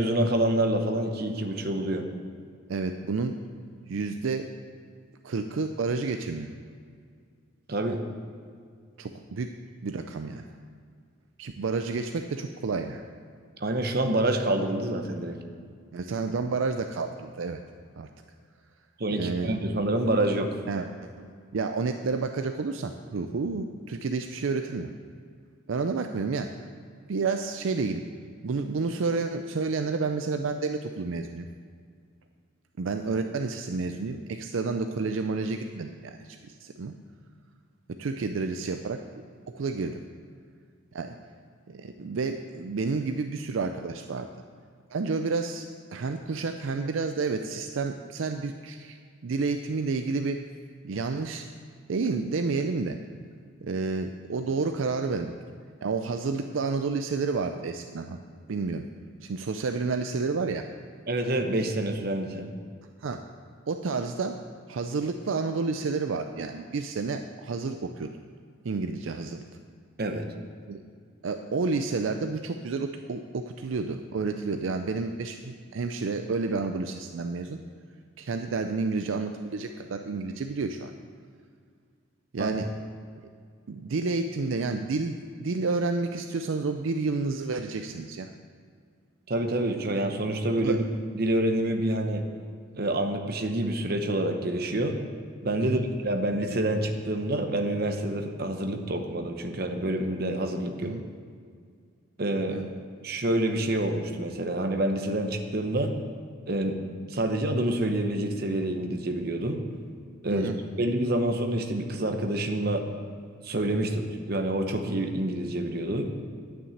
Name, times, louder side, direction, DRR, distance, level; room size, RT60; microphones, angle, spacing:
voice 1, 0.0-2.1 7.7-8.0 13.6-15.4 19.0-20.5 61.1-62.5 70.0-70.2 82.4-82.5 89.3-90.8 91.1-92.2 92.8-95.0 95.4-101.0 102.2-102.6 103.0-105.9 106.5-106.8 107.1-109.6 110.2-110.5 110.8-112.9 113.4-114.0 114.3-116.1, right 1 dB, 50° right, 5 dB, 0.9 m, -27 dB
voice 2, 2.7-3.4 3.9-4.5 5.2-6.5 9.0-9.5 9.8-10.5 11.4-13.0 15.9-17.6 18.0-18.1 19.1-19.5 20.7-24.9 25.7-26.7 27.1-28.1 28.4-31.5 32.8-36.9 37.9-40.0 40.9-41.2 41.7-44.3 44.9-49.0 49.2-50.4 50.8-51.5 51.9-53.0 53.6-55.4 55.8-58.2 58.5-58.9 59.2-60.7 63.0-63.2 63.7-64.4 64.7-68.1 68.6-69.5 70.7-70.8 71.2-77.6 78.2-80.9 82.3-82.7 83.7-88.3 90.6-90.8 95.6-95.9 100.8-101.0 102.5-102.7 110.3-110.6, right 4 dB, 75° right, 6 dB, 0.4 m, -30 dB
9.7 x 6.1 x 8.0 m, 2.1 s
head